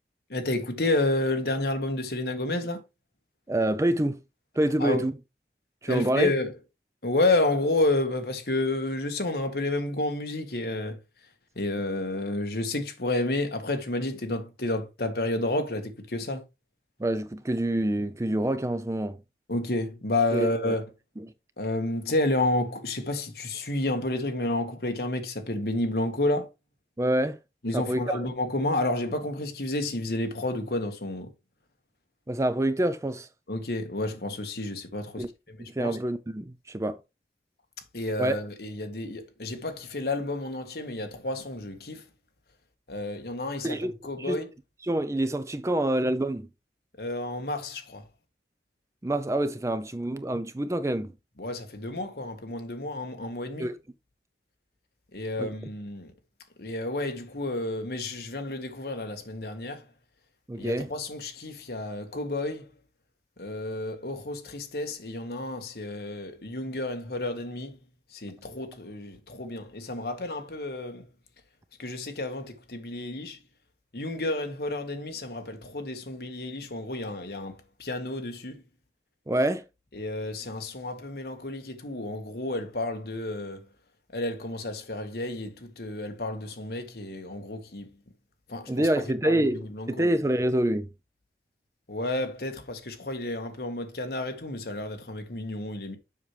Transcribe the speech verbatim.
Eh, t'as écouté euh, le dernier album de Selena Gomez là? Euh, pas du tout. Pas du tout, pas Ah, du tout. Tu veux en elle fait. parler? euh, Ouais, en gros, euh, bah, parce que je sais, on a un peu les mêmes goûts en musique et, euh, et euh, je sais que tu pourrais aimer. Après, tu m'as dit que t'es dans, t'es dans ta période rock là, t'écoutes que ça. Ouais, j'écoute que du, que du rock hein, en ce moment. Ok, bah, Et, euh, euh, tu sais, elle est en. cou- Je sais pas si tu suis un peu les trucs, mais elle est en couple avec un mec qui s'appelle Benny Blanco là. ouais, ouais. C'est Ils un ont fait un producteur. album en commun. Alors, j'ai pas compris ce qu'il faisait, s'il faisait les prods ou quoi dans son. Ouais, c'est un producteur, je pense. Ok, ouais, je pense aussi, je sais pas trop ce Il qu'il fait, mais il je fait un pense. peu de... Je sais pas. Et Ouais. euh, et il y a des. il y a- J'ai pas kiffé l'album en entier, mais il y a trois sons que je kiffe. Euh, Il y en a un, il s'appelle Juste, juste Cowboy, une question, il est sorti quand euh, l'album? euh, en mars, je crois. Mars. Ah ouais, ça fait un petit bout, un petit bout de temps quand même. Ouais, ça fait deux mois, quoi, un peu moins de deux mois, un, un mois et demi. Ouais. Et, euh, Ok. et euh, ouais, du coup, euh, mais je, je viens de le découvrir là, la semaine dernière. Il y a Ok. trois sons que je kiffe. Il y a Cowboy, euh, Ojos Tristes, et il y en a un, c'est euh, Younger and Hotter Than Me. C'est trop, trop, trop bien. Et ça me rappelle un peu, euh, parce que je sais qu'avant, t'écoutais Billie Eilish. Younger and Hotter Than Me, ça me rappelle trop des sons de Billie Eilish où en gros, il y a un, il y a un piano dessus. Ouais. Et euh, c'est un son un peu mélancolique et tout. Où en gros, elle parle de. euh, elle, elle commence à se faire vieille et tout. euh, elle parle de son mec et en gros, qui. Enfin, je pense D'ailleurs, pas il s'est qu'elle parle de taillé, Benny il s'est Blanco. taillé sur les réseaux, lui. Ouais, peut-être parce que je crois qu'il est un peu en mode canard et tout, mais ça a l'air d'être un mec mignon. Il est mignon.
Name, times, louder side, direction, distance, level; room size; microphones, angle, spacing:
voice 1, 0.3-2.8 4.8-5.1 5.9-6.5 7.0-11.0 11.5-16.4 19.5-20.8 21.6-26.5 27.6-31.3 33.5-36.0 37.9-42.1 42.9-44.5 47.0-48.0 51.4-53.7 55.1-56.1 56.6-59.9 60.6-62.8 63.4-67.8 68.1-71.1 71.8-73.4 73.9-78.6 79.9-83.7 84.1-88.0 88.5-90.1 91.9-96.0, left 2 dB, 60° left, 1.4 m, -30 dB
voice 2, 3.5-4.2 4.6-5.1 5.8-6.3 17.0-19.2 20.3-20.7 27.0-27.4 27.7-28.0 32.3-33.3 35.2-35.3 35.7-37.0 38.2-38.4 43.6-43.9 44.2-44.4 44.9-46.5 49.0-51.1 53.6-53.7 55.4-55.5 60.5-60.9 79.3-79.6 88.7-89.6 89.9-90.9, right 1 dB, 15° right, 0.4 m, -26 dB
7.3 x 5.9 x 3.2 m
head